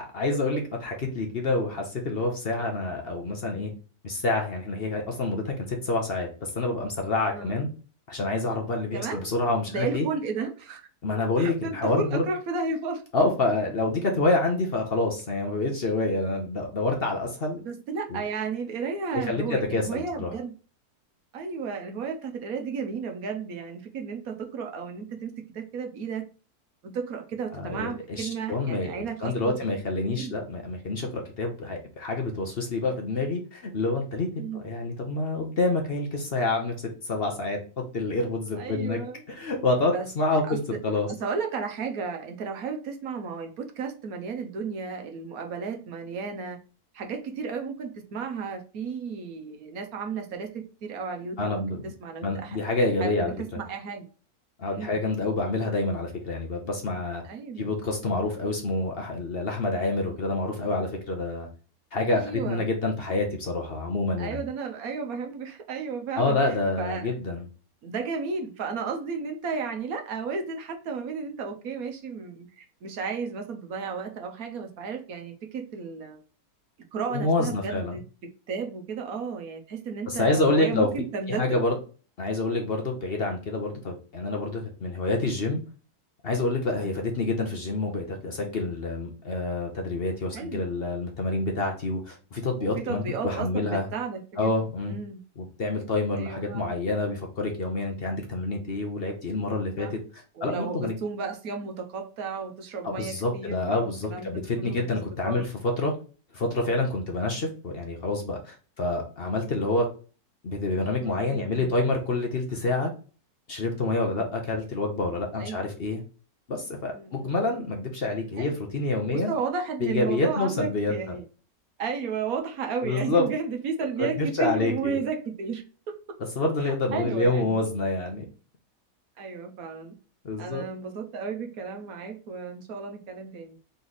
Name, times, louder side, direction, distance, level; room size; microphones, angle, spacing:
voice 1, 0.1-3.7 4.0-7.7 8.1-10.1 11.0-12.3 13.1-17.6 18.1-18.2 19.1-20.3 27.5-28.9 29.2-34.3 34.6-36.8 37.0-37.6 37.9-39.0 39.3-41.1 51.4-51.8 52.2-53.3 54.6-57.2 57.6-61.5 61.9-64.4 66.1-67.4 77.1-78.0 80.1-80.9 81.3-81.8 82.2-85.6 86.2-93.9 94.4-95.0 95.4-100.9 102.8-105.9 106.3-109.9 110.4-112.9 113.5-116.0 116.5-119.3 119.8-121.2 122.8-123.3 124.0-125.0 126.4-128.3 130.2-130.7, left 2 dB, 45° left, 1.0 m, -27 dB
voice 2, 8.9-9.3 9.7-10.8 11.4-13.0 17.6-20.5 21.3-26.3 26.8-29.6 30.1-30.4 34.4-34.6 38.6-39.2 39.8-40.1 40.5-40.6 41.1-46.6 46.9-52.6 53.0-54.1 54.7-55.0 57.2-57.7 62.1-62.6 64.2-66.4 66.8-67.1 67.8-76.2 76.9-78.0 78.5-81.6 83.0-83.2 86.7-86.9 90.3-90.6 92.6-94.6 94.9-95.2 96.2-96.7 99.8-99.9 100.4-105.4 111.0-111.7 112.5-112.6 114.0-114.3 115.3-115.6 116.9-117.3 118.4-118.5 119.1-121.2 121.8-125.6 126.6-127.6 129.2-130.0 130.4-133.6, right 5 dB, 70° right, 1.3 m, -33 dB
4.0 x 3.3 x 3.9 m
omnidirectional pair, 1.6 m